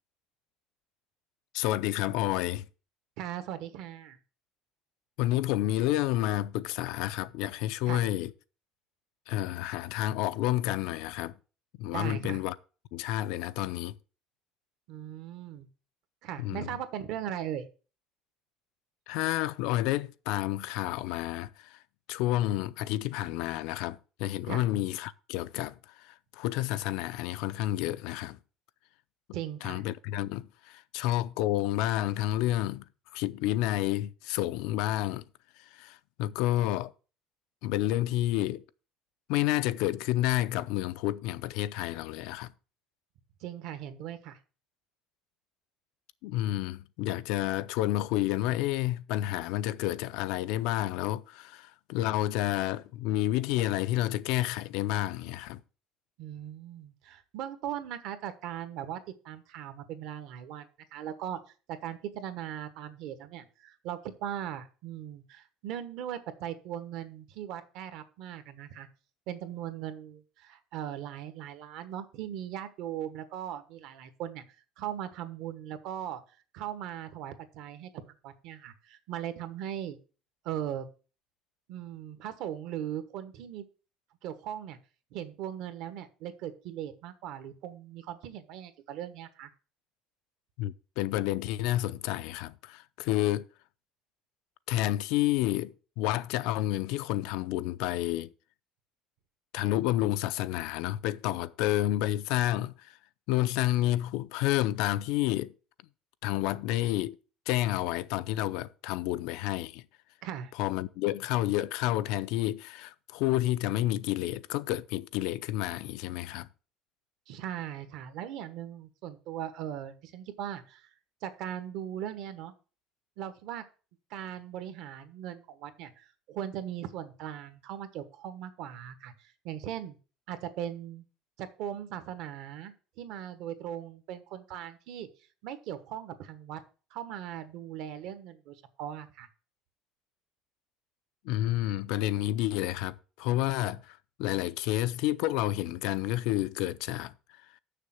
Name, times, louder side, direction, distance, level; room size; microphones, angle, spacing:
voice 1, 1.5-2.7 5.2-8.3 9.3-11.4 11.8-12.6 12.9-14.0 16.4-16.7 19.1-21.8 22.1-28.4 29.6-32.8 33.1-35.2 35.6-36.9 37.6-38.6 39.3-42.5 46.2-55.6 90.6-93.5 94.7-98.3 99.5-103.0 103.3-105.5 106.2-107.2 107.5-109.8 110.6-116.5 141.2-147.1, left 15 dB, 70° left, 0.5 m, -30 dB
voice 2, 3.2-4.2 7.8-8.0 11.9-12.4 14.9-15.7 16.2-17.7 24.5-24.6 29.3-29.8 43.4-44.4 56.2-59.0 59.2-61.4 61.7-68.9 69.3-74.4 74.8-76.2 76.5-80.0 80.4-80.9 81.7-83.6 84.2-84.8 85.1-89.5 110.2-110.5 117.3-120.9 121.2-122.5 123.2-123.6 124.1-130.0 130.3-131.0 131.4-135.1 135.4-136.6 136.9-139.3, right 10 dB, 60° right, 1.2 m, -39 dB
6.6 x 6.5 x 7.5 m
cardioid pair, 175°, 0 cm